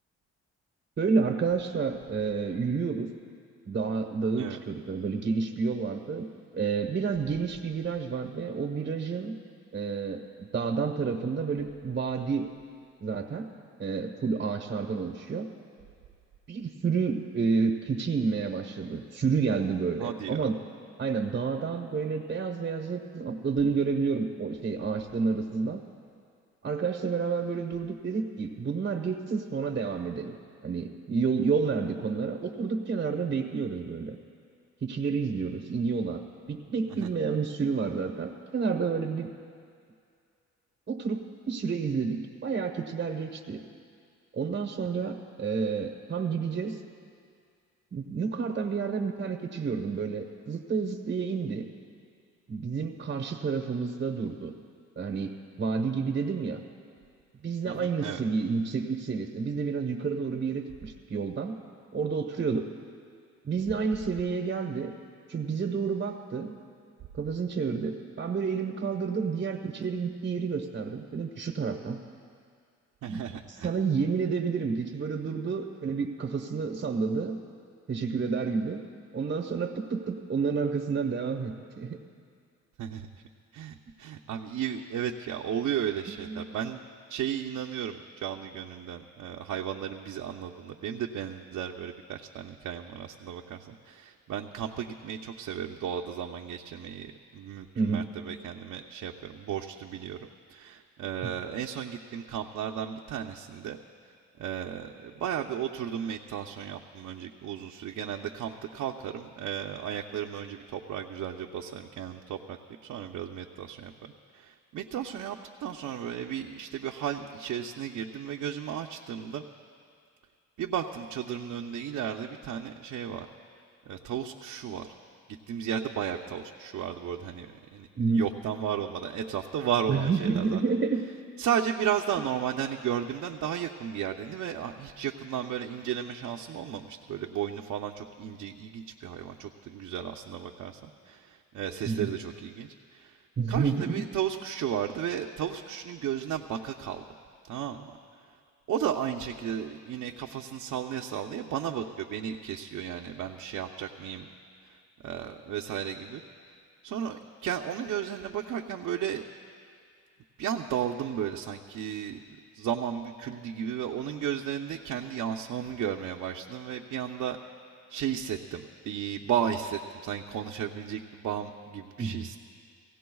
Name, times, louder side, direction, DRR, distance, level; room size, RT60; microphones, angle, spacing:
voice 1, 1.0-3.1 3.7-6.3 6.5-9.3 9.7-12.5 13.0-13.5 13.8-15.5 16.5-20.6 21.0-25.8 26.6-30.4 30.6-34.2 34.8-36.2 36.5-39.3 40.9-43.6 44.3-46.8 47.9-51.7 52.5-54.5 55.0-56.6 57.4-61.6 61.9-62.7 63.4-64.9 65.3-66.6 67.1-72.0 73.0-77.4 77.9-78.8 79.1-82.0 86.1-86.5 97.7-98.0 128.0-128.3 129.9-131.0 141.9-142.1 143.4-144.0 172.0-172.4, right 5 dB, 35° right, 2 dB, 1.1 m, -30 dB
voice 2, 20.0-20.4 57.6-58.2 73.0-73.8 82.8-83.1 83.5-86.8 87.1-100.2 100.5-103.8 104.4-112.6 112.8-119.4 120.6-123.3 123.9-124.9 125.5-127.9 128.1-130.6 131.4-143.2 143.5-147.0 147.5-147.8 148.7-154.3 155.0-156.2 156.8-159.2 160.4-162.2 162.5-167.4 167.9-172.4, right 9 dB, 65° right, 2 dB, 0.7 m, -34 dB
25.5 x 16.5 x 2.3 m, 2.2 s
cardioid pair, 90°, 30 cm